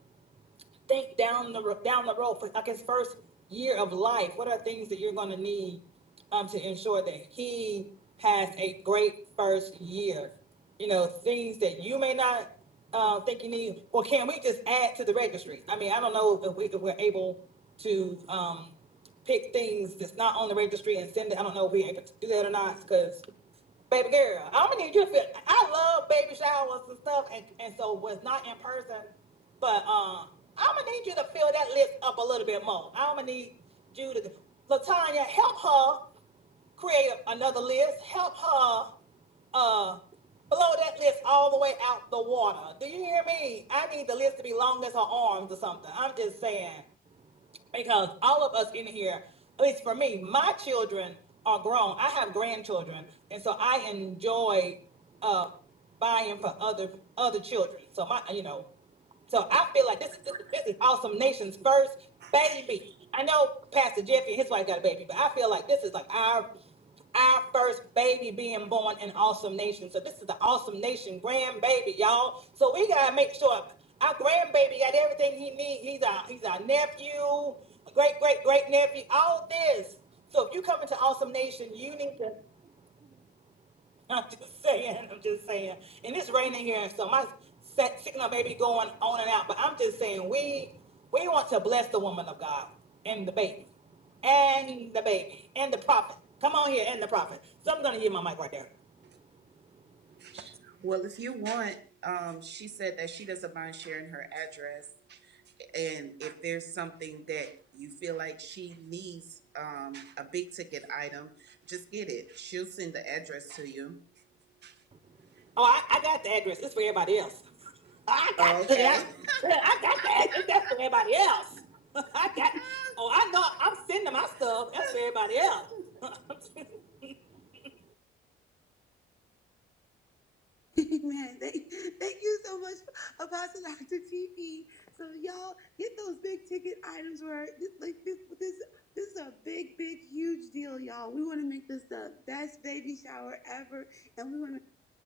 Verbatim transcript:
think down the down the road, for like his first year of life, what are things that you're going to need um, to ensure that he has a great first year? You know, things that you may not uh, think you need, or can we just add to the registry? I mean, I don't know if, we, if we're able to um, pick things that's not on the registry and send it. I don't know if we're able to do that or not, because baby girl, I'm gonna need you to feel, I love baby showers and stuff, and, and so was not in person, but um, I'm gonna need you to fill that list up a little bit more. I'm gonna need you to, LaTanya, help her create another list. Help her uh, blow that list all the way out the water. Do you hear me? I need the list to be long as her arms or something. I'm just saying, because all of us in here, at least for me, my children are grown. I have grandchildren, and so I enjoy uh, buying for other other children. So my, you know, so I feel like this is this, this is Awesome Nation's first baby. I know Pastor Jeffy and his wife got a baby, but I feel like this is like our our first baby being born in Awesome Nation. So this is the Awesome Nation grandbaby, y'all. So we gotta make sure our grandbaby got everything he needs. He's our he's our nephew, a great great great nephew. All this. So if you come into Awesome Nation, you need to, I'm just saying, I'm just saying. And it's raining here, so my signal may be going on and out, but I'm just saying, we we want to bless the woman of God and the baby, and the baby, and the prophet. Come on here, and the prophet. So I'm going to give my mic right there. Well, if you want, um, she said that she doesn't mind sharing her address. And if there's something that you feel like she needs, um, a big ticket item, just get it. She'll send the address to you. Oh, I, I got the address. It's for everybody else. I got okay. the I got the address. That's for everybody else. I got. Oh, I know. I'm sending my stuff. That's for everybody else. Man, thank, thank you so much, Apostle Doctor T P. So y'all get those big ticket items where this, like this, this, this is a big, big, huge deal, y'all. We want to make this the best baby shower ever, and we want to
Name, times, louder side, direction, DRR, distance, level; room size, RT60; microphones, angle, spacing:
voice 1, 0.9-3.1 3.5-5.8 6.3-7.8 8.2-9.1 9.4-10.3 10.8-12.5 12.9-17.3 17.8-18.7 19.3-21.9 22.2-23.1 23.9-29.0 29.6-30.3 30.6-33.5 33.9-34.2 34.7-36.0 36.8-38.9 39.5-40.0 40.5-46.8 47.7-49.2 49.6-51.1 51.4-54.7 55.2-55.5 56.0-56.9 57.2-58.6 59.3-61.9 62.3-62.8 63.1-66.4 67.1-70.0 70.3-72.3 72.6-73.6 74.0-77.5 77.9-79.8 80.3-82.3 84.1-84.2 84.6-87.3 87.8-90.7 91.1-92.7 93.0-93.5 94.2-96.0 96.4-97.4 97.6-98.7 100.3-100.4 115.6-117.3 117.6-117.7 118.1-119.0 119.4-121.7 121.9-122.5 123.0-125.7 126.0-126.2 126.6-126.7 127.0-127.1, right 4 dB, 30° right, 11 dB, 1.2 m, -27 dB
voice 2, 100.2-114.0 114.6-114.7 118.4-121.0 122.5-122.9 124.7-125.0 125.7-125.8, right 8 dB, 60° right, 10 dB, 1.8 m, -37 dB
voice 3, 130.7-138.7 139.0-144.6, left 2 dB, 15° left, 11 dB, 1.3 m, -38 dB
25.5 x 12.0 x 2.5 m, 0.37 s
cardioid pair, 90°, 20 cm